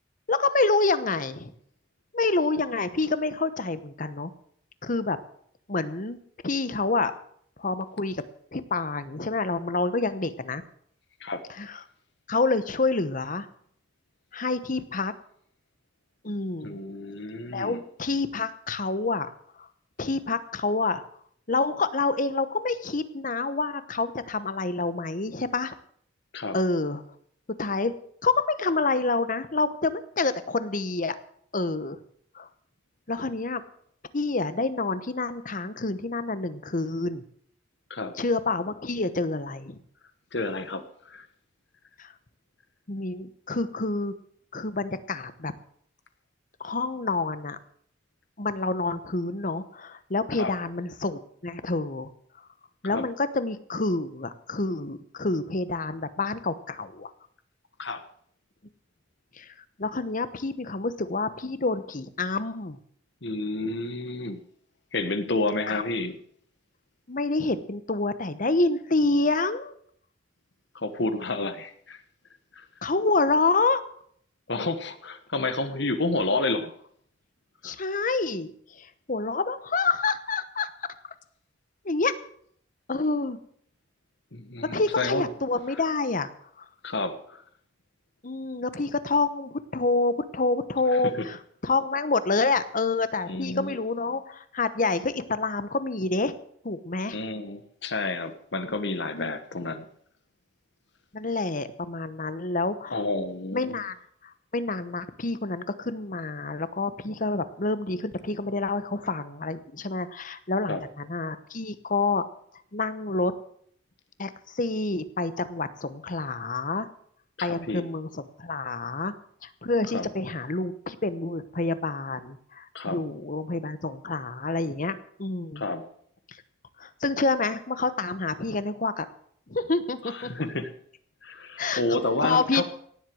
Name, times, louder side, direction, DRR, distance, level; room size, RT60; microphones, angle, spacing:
voice 1, 0.3-1.5 2.1-4.3 4.8-5.2 5.7-6.2 6.4-7.1 7.6-8.2 8.5-10.6 11.6-11.8 12.3-13.5 14.3-15.1 16.2-16.8 17.5-19.3 19.6-19.7 20.0-21.0 21.5-25.7 26.5-27.0 27.6-27.9 28.2-31.1 31.5-32.0 32.3-32.5 33.1-33.6 34.1-37.2 38.2-39.8 42.0-42.1 42.9-44.1 44.5-45.5 46.6-47.6 48.4-52.1 52.8-57.1 59.4-62.8 65.7-65.8 67.1-69.7 72.8-73.8 77.6-80.7 81.8-82.1 82.9-83.4 84.7-86.3 86.6-86.7 88.2-96.3 96.6-97.2 98.6-98.7 99.1-99.3 101.1-103.0 103.5-104.0 104.2-112.2 112.7-113.3 114.2-116.9 117.4-119.1 119.4-125.6 126.3-126.4 126.8-129.1 129.5-130.3 131.6-131.8 132.2-132.6, left 3 dB, 45° left, 13 dB, 1.0 m, -28 dB
voice 2, 16.6-17.8 26.3-26.6 37.9-38.1 40.3-41.3 50.4-50.5 52.8-53.0 57.8-58.0 63.2-64.4 64.9-66.2 70.7-72.0 72.5-72.6 74.5-76.7 77.6-77.7 84.3-85.3 86.8-87.4 91.0-91.2 93.3-93.8 97.1-99.8 102.9-103.8 110.7-110.8 117.4-117.8 119.9-120.1 122.7-123.0 125.6-125.8 130.1-130.7 131.2-132.6, left 2 dB, 65° left, 10 dB, 1.3 m, -30 dB
17.5 x 7.9 x 7.8 m, 0.63 s
head